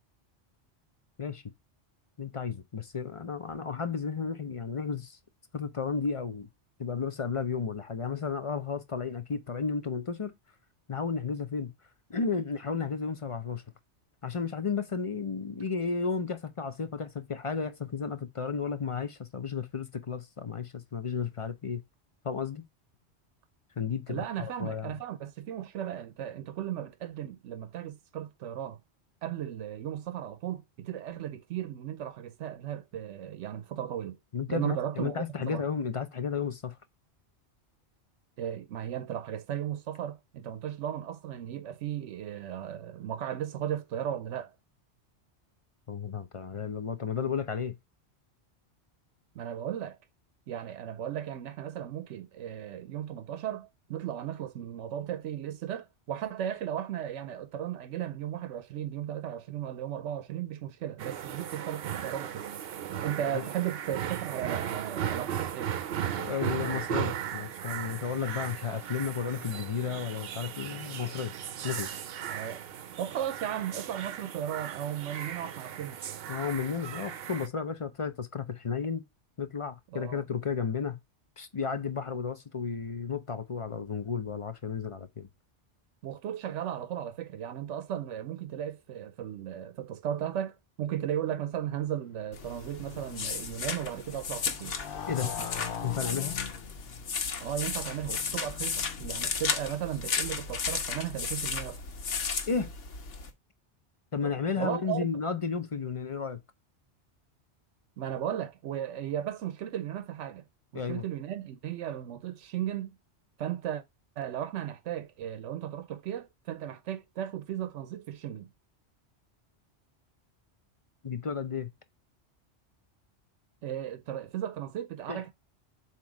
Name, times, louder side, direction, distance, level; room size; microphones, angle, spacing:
voice 1, 2.2-5.2 5.5-6.5 6.8-10.3 10.9-11.7 12.1-13.6 14.2-21.8 22.2-22.6 23.8-24.9 34.3-36.8 45.9-47.8 63.3-63.4 66.2-71.3 71.6-72.0 76.3-79.0 79.4-81.0 81.4-85.3 95.1-95.3 95.8-96.3 102.5-102.7 104.1-106.4 110.7-111.0 121.0-121.7 125.1-125.2, left 6 dB, 35° left, 0.6 m, -33 dB
voice 2, 24.1-28.8 29.2-34.2 34.5-35.6 38.4-44.5 49.3-50.0 50.5-62.5 63.0-65.7 72.3-72.6 73.0-76.0 79.9-80.2 86.0-94.8 95.2-95.3 97.4-101.8 104.2-105.1 108.0-110.4 110.7-112.9 113.4-113.8 114.2-118.5 123.6-125.3, right 10 dB, 90° right, 0.9 m, -36 dB
sound 1, 61.0-77.5, right 9 dB, 60° right, 0.8 m, -37 dB
Motorcycle, 91.6-99.7, left 8 dB, 55° left, 0.9 m, -43 dB
sound 2, 92.3-103.3, left 5 dB, 90° left, 1.4 m, -34 dB
7.5 x 3.0 x 4.8 m
omnidirectional pair, 1.2 m